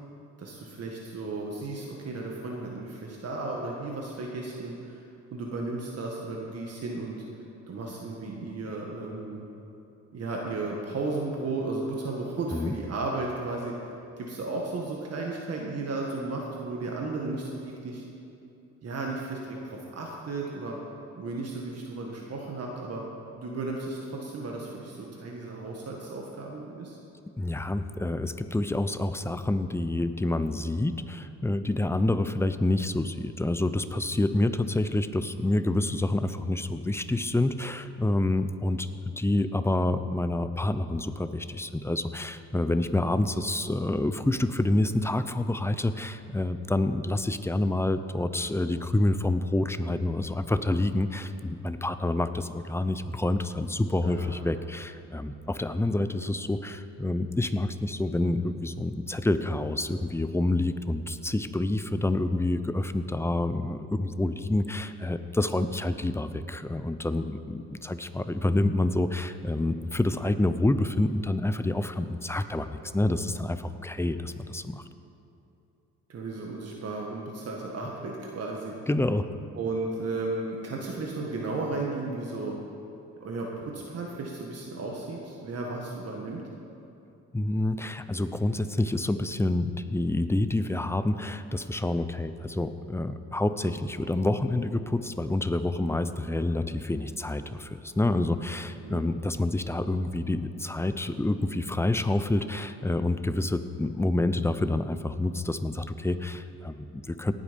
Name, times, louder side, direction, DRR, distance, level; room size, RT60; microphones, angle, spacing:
voice 1, 0.4-5.0 5.3-7.2 7.7-9.4 10.1-18.0 18.8-20.8 21.1-23.0 23.4-27.0 54.0-54.3 76.1-78.7 79.5-82.6 83.2-86.4 98.8-99.0, right 3 dB, 55° right, -1 dB, 1.7 m, -34 dB
voice 2, 27.4-74.8 78.9-79.3 87.3-107.3, left 2 dB, 10° left, 11 dB, 0.6 m, -28 dB
18.5 x 8.4 x 5.2 m, 2.8 s
cardioid pair, 90°, 30 cm